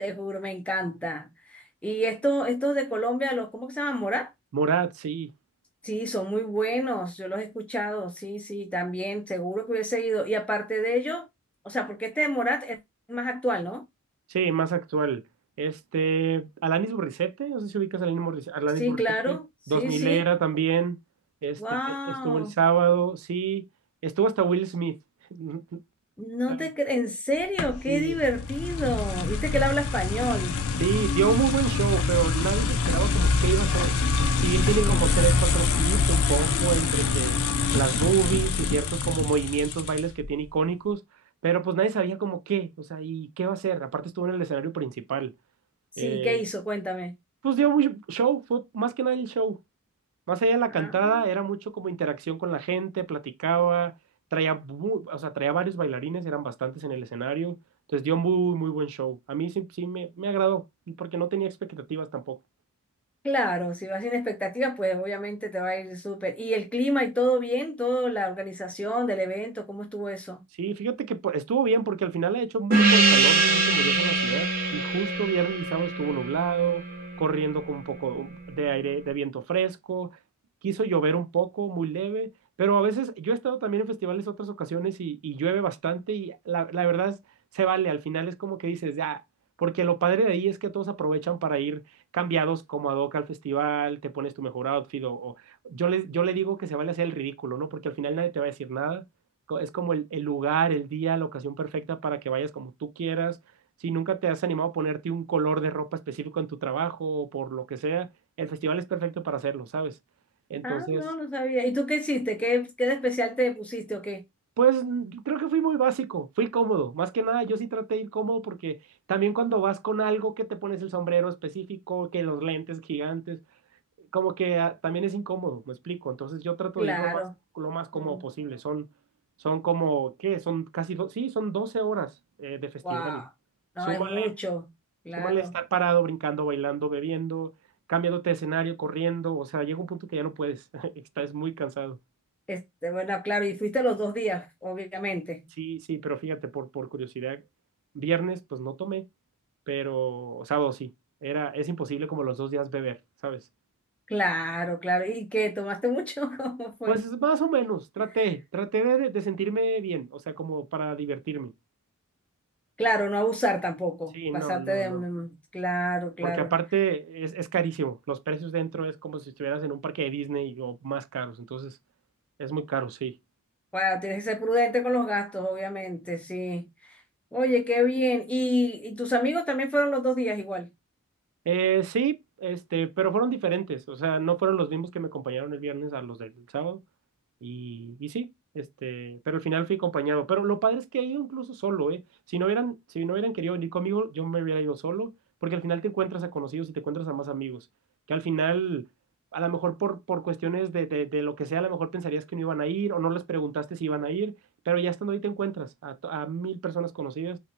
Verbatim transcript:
te juro, me encanta. Y esto, estos de Colombia, los, ¿cómo que se llaman? ¿Mora? Morat, sí. Sí, son muy buenos, yo los he escuchado, sí, sí, también, seguro que hubiese ido. Y aparte de ello, o sea, porque este de Morat es más actual, ¿no? Sí, más actual. Este, Alanis Morissette, no sé si ubicas a Alanis Morissette, Alanis Sí, Morissette, claro, dos sí, mil sí. era también, este, estuvo el Wow, sábado, sí, estuvo hasta Will Smith. no te cre- en serio, qué Sí, divertido. Viste que él habla español. sí, dio un muy buen show, pero nadie se esperaba como que iba a ser. Si bien tiene como tres, cuatro clips, un poco entre que las movies y ciertos como movimientos, bailes que tiene icónicos, pero pues nadie sabía como qué, o sea, y qué va a hacer. Aparte estuvo en el escenario principal. Sí, ¿qué Eh, hizo? Cuéntame. pues dio mucho show, fue más que nada el show. Más allá de la Ah, cantada, era mucho como interacción con la gente, platicaba, traía, mu- o sea, traía varios bailarines, eran bastantes en el escenario, entonces dio muy, muy buen show. A mí sí, sí me, me agradó, porque no tenía expectativas tampoco. claro, si vas sin expectativas, pues obviamente te va a ir súper. ¿Y el clima y todo bien? ¿Toda la organización del evento? ¿Cómo estuvo eso? Sí, fíjate que po- estuvo bien, porque al final ha hecho muy buen calor los últimos días en la ciudad, y justo viernes y sábado estuvo nublado, corriendo con un poco de aire, de viento fresco, quiso llover un poco, muy leve, pero a veces yo he estado también en festivales otras ocasiones y, y llueve bastante y la, la verdad es- se vale, al final es como que dices, ya, porque lo padre de ahí es que todos aprovechan para ir cambiados como ad hoc al festival, te pones tu mejor outfit o, o- yo, le, yo le digo que se vale hacer el ridículo, ¿no? Porque al final nadie te va a decir nada, co- es como el, el lugar, el día, la ocasión perfecta para que vayas como tú quieras. Si nunca te has animado a ponerte un color de ropa específico en tu trabajo o por lo que sea, el festival es perfecto para hacerlo, ¿sabes? Ah, no, Entonces, no sabía. ¿Y tú qué hiciste? ¿Qué, qué de especial te pusiste o qué? pues creo que fui muy básico, fui cómodo. Más que nada, yo sí traté de ir cómodo porque también cuando vas con algo que te pones el sombrero específico, que los lentes gigantes, como que ah, también es incómodo, me explico. Entonces yo trato de ir lo más, Claro. lo más cómodo posible. Son, son como, ¿qué? Son casi, do- sí, son doce horas eh, de festival. Wow. No, es Súmale, mucho. súmale Claro. estar parado, brincando, bailando, bebiendo, cambiándote de escenario, corriendo. O sea, llega un punto que ya no puedes, estás muy cansado. Este, bueno, claro, y fuiste los dos días, obviamente. Sí, sí, pero fíjate, por, por curiosidad, viernes pues no tomé, pero sábado sí. Era, es imposible como los dos días beber, ¿sabes? Claro, claro. ¿Y qué? ¿Tomaste mucho? ¿Cómo fue? Pues más o menos, traté, traté de, de sentirme bien, o sea, como para divertirme. Claro, no abusar tampoco. Sí, no, Pasarte no, de... no. mm, Claro, Porque claro. aparte es, es carísimo. Los precios dentro es como si estuvieras en un parque de Disney o más caros. Entonces, es muy caro, sí. Bueno, tienes que ser prudente con los gastos, obviamente, sí. Oye, qué bien. ¿Y, y tus amigos también fueron los dos días igual? Eh, sí, este, pero fueron diferentes. O sea, no fueron los mismos que me acompañaron el viernes a los del sábado. Y, y sí, este, pero al final fui acompañado. Pero lo padre es que he ido incluso solo, ¿eh? Si no hubieran, si no hubieran querido venir conmigo, yo me hubiera ido solo, porque al final te encuentras a conocidos y te encuentras a más amigos. Que al final, a lo mejor por, por cuestiones de, de, de lo que sea, a lo mejor pensarías que no iban a ir o no les preguntaste si iban a ir, pero ya estando ahí te encuentras a, to- a mil personas conocidas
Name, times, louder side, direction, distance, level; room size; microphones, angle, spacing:
voice 1, 0.0-4.3 5.8-11.3 11.6-12.8 13.1-13.8 18.8-19.4 19.7-20.2 21.6-22.5 26.2-30.6 34.8-35.0 46.0-47.1 50.7-51.2 63.2-70.4 110.6-114.2 126.8-127.3 127.9-128.2 132.8-133.3 133.8-134.7 135.1-135.5 142.5-145.5 154.1-157.0 162.8-166.5 173.7-176.9 177.3-180.7, equal, 5° left, 0.4 m, -28 dB
voice 2, 4.5-5.3 14.3-15.2 15.6-19.0 19.3-19.4 19.7-21.0 21.4-23.6 24.0-25.0 25.3-25.8 26.6-26.7 27.9-28.2 30.8-34.0 34.4-37.4 37.7-41.0 41.4-45.3 46.0-46.4 47.4-49.6 50.3-53.9 54.3-57.5 57.9-62.4 70.6-76.8 77.2-80.1 80.6-82.3 82.6-87.2 87.5-89.2 89.6-91.8 92.1-95.3 95.6-99.0 99.5-103.4 103.8-108.1 108.4-109.9 110.5-111.0 114.6-118.8 119.1-123.4 124.1-127.2 127.6-128.9 129.4-132.1 132.4-133.2 133.9-134.3 135.2-137.5 137.9-142.0 145.6-147.4 147.9-149.0 149.7-150.9 151.2-153.0 153.2-153.4 156.9-161.5 164.1-165.0 166.2-171.7 172.4-173.1 181.5-186.8 187.4-188.3 188.5-192.0 192.3-195.1 195.4-197.6 198.1-198.8 199.3-204.3 204.7-207.4, right 7 dB, 70° right, 0.3 m, -27 dB
sound 1, 27.6-40.3, left 4 dB, 70° left, 0.4 m, -25 dB
Gong, 72.7-77.7, right 3 dB, 40° right, 0.7 m, -23 dB
3.2 x 2.7 x 2.7 m
head